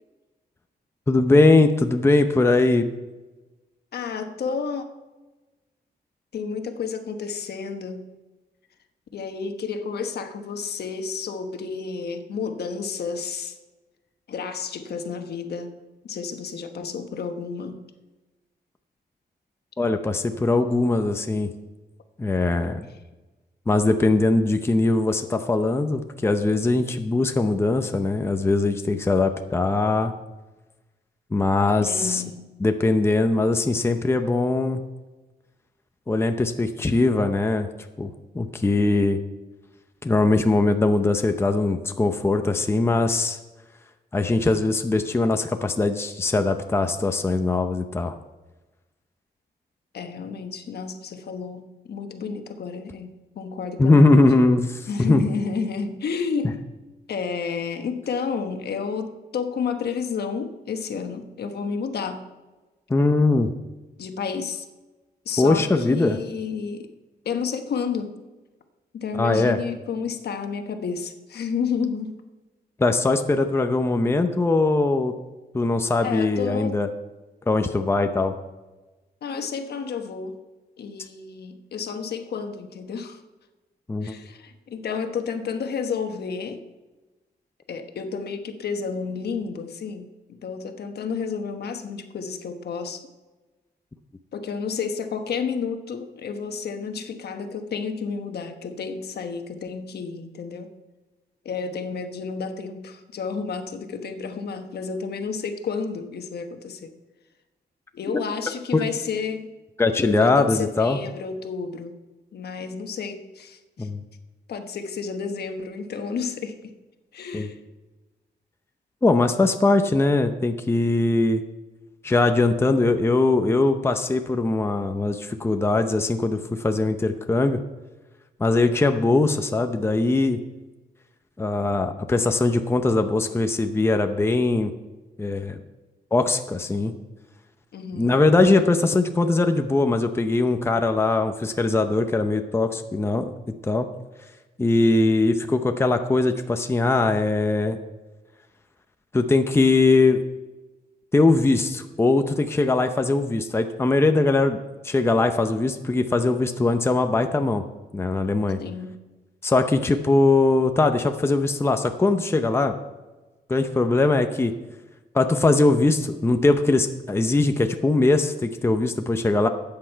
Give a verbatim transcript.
Tudo bem? Tudo bem por aí? Ah, tô. Tem muita coisa acontecendo. E aí, queria conversar com você sobre mudanças drásticas na vida. Não sei se você já passou por alguma. Olha, passei por algumas assim, é, mas dependendo de que nível você está falando, porque às vezes a gente busca mudança, né? Às vezes a gente tem que se adaptar, É, mas dependendo, mas assim, sempre é bom olhar em perspectiva, né? Tipo, o que, que normalmente o momento da mudança ele traz um desconforto assim, mas a gente às vezes subestima a nossa capacidade de se adaptar a situações novas e tal. é realmente. Nossa, você falou muito bonito agora, né? Concordo plenamente. É, então, eu tô com uma previsão esse ano. Eu vou me mudar Hum, de país. Só poxa vida. que eu não sei quando. Então Ah, imagine é? como está a minha cabeça. Tá só esperando pra ver o momento ou tu não É, eu sabe ainda tô. pra onde tu vai e tal? Não, eu sei pra onde eu vou. E eu só não sei quando, entendeu? Uhum. Então eu tô tentando resolver. É, eu tô meio que presa num limbo, assim. Então eu tô tentando resolver o máximo de coisas que eu posso. Porque eu não sei se a qualquer minuto eu vou ser notificada que eu tenho que me mudar, que eu tenho que sair, que eu tenho que ir, entendeu? E aí eu tenho medo de não dar tempo de eu arrumar tudo que eu tenho pra arrumar. Mas eu também não sei quando isso vai acontecer. Eu acho que vai ser por volta de Gatilhadas e tal? setembro, outubro, mas não sei. Uhum. Pode ser que seja dezembro, então eu não sei. Sim. Bom, mas faz parte, né? Tem que. Já adiantando, eu, eu, eu passei por uma, umas dificuldades assim quando eu fui fazer o intercâmbio, mas aí eu tinha bolsa, sabe? Daí a, a prestação de contas da bolsa que eu recebi era bem tóxica, assim. Na Uhum. verdade, a prestação de contas era de boa, mas eu peguei um cara lá, um fiscalizador que era meio tóxico e não, e tal. E ficou com aquela coisa tipo assim, ah, é, tu tem que ter o visto, ou tu tem que chegar lá e fazer o visto. Aí a maioria da galera chega lá e faz o visto porque fazer o visto antes é uma baita mão, né, na Alemanha. Sim. Só que tipo, tá, deixa pra fazer o visto lá. Só que quando tu chega lá, o grande problema é que para tu fazer o visto, num tempo que eles exigem, que é tipo um mês, tu tem que ter o visto depois de chegar lá.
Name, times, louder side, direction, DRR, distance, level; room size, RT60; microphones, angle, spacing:
voice 1, 1.1-2.9 19.8-21.5 22.2-22.9 23.7-30.1 31.3-32.2 32.6-34.8 36.1-37.7 38.0-38.1 38.3-39.2 40.0-43.4 44.1-48.1 53.8-55.2 62.9-63.5 65.4-66.2 69.2-69.6 72.8-75.1 75.5-76.9 77.5-78.3 83.9-84.1 108.7-108.8 109.8-111.0 113.8-114.0 117.3-117.5 119.0-121.4 122.0-127.6 128.4-130.4 131.4-134.7 135.2-135.6 136.1-136.9 137.9-143.3 143.6-143.9 144.6-147.8 149.1-150.2 151.1-154.6 154.8-157.6 157.9-158.6 159.4-162.7 163.5-164.5 165.1-169.5, left 2 dB, 15° left, 6 dB, 0.6 m, -21 dB
voice 2, 3.9-4.8 6.3-8.0 9.1-13.6 14.3-15.7 16.0-17.7 31.8-32.4 49.9-54.2 54.9-56.6 57.1-62.3 64.0-64.7 65.2-66.9 67.2-68.2 68.9-72.2 76.0-76.8 79.2-80.4 80.8-83.2 84.0-86.6 87.7-93.1 94.3-100.7 101.4-106.9 107.9-109.5 110.0-111.9 112.3-113.9 114.5-116.7 117.1-117.6 137.7-138.2 158.6-159.0, left 5 dB, 75° left, 6 dB, 1.2 m, -31 dB
13.5 x 8.7 x 4.5 m, 1.2 s
wide cardioid pair, 150°, 17 cm